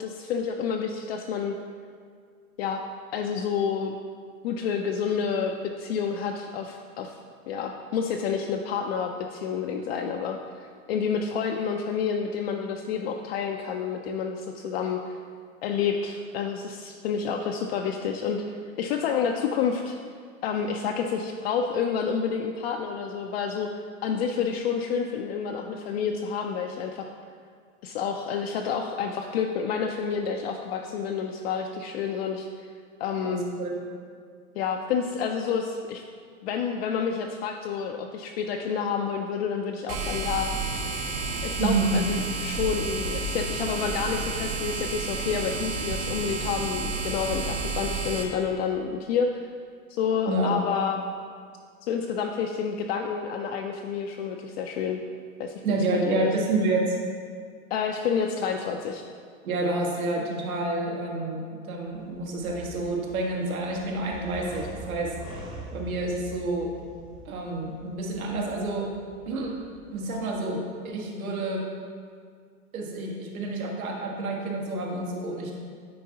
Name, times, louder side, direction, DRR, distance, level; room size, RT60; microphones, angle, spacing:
voice 1, 0.0-1.6 2.6-2.8 3.1-4.0 4.4-7.1 7.5-15.2 15.6-18.4 18.8-19.9 20.4-23.7 24.0-27.1 27.8-32.5 33.0-33.4 34.6-36.0 36.4-40.5 41.4-49.5 49.9-51.0 51.8-55.0 55.4-55.8 56.0-56.3 57.7-59.0, left 6 dB, 45° left, 2 dB, 0.5 m, -29 dB
voice 2, 33.2-33.7 41.6-42.0 50.3-50.6 55.6-56.9 59.4-65.1 65.7-66.7 67.2-68.9 69.3-69.5 69.9-71.6 72.7-75.5, right 2 dB, 80° right, -1 dB, 1.5 m, -28 dB
sound 1, 39.9-48.2, right 3 dB, 45° right, 1.1 m, -31 dB
sound 2, 61.9-70.4, right 1 dB, 10° right, 0.8 m, -44 dB
9.3 x 4.5 x 2.8 m, 2.1 s
hypercardioid pair, 125°, 42 cm